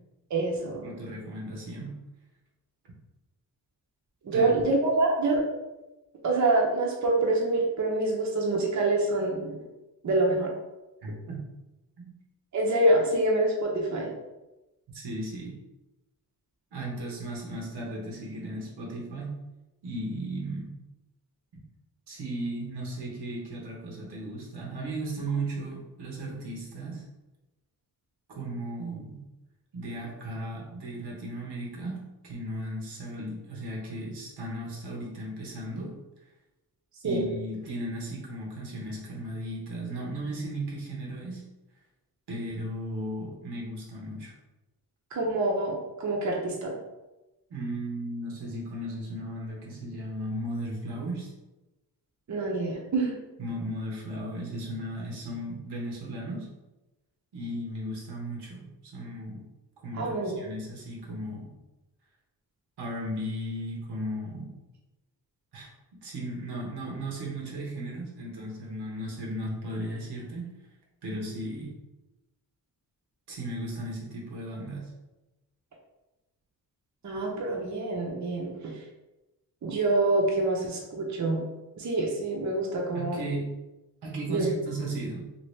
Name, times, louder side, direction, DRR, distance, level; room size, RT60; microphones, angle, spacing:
voice 1, 0.3-0.9 4.2-5.4 6.2-9.5 10.0-10.5 12.5-14.1 37.0-37.2 45.1-46.7 52.3-53.2 60.0-60.4 77.0-78.7 79.6-81.4 81.8-83.2 84.3-84.4, right 2 dB, 45° right, -1 dB, 0.7 m, -26 dB
voice 2, 0.8-2.0 4.3-4.7 11.0-11.5 14.9-15.5 16.7-19.4 19.8-20.7 22.1-27.0 28.3-29.3 29.7-35.9 37.0-41.4 42.3-44.3 47.5-51.3 53.4-56.5 57.3-59.5 59.8-61.5 62.8-64.6 65.5-65.7 66.0-70.5 71.0-71.7 73.3-74.9 82.9-83.5 84.0-85.3, right 1 dB, 85° right, -2 dB, 1.0 m, -36 dB
2.7 x 2.6 x 3.1 m, 1.0 s
cardioid pair, 85°, 39 cm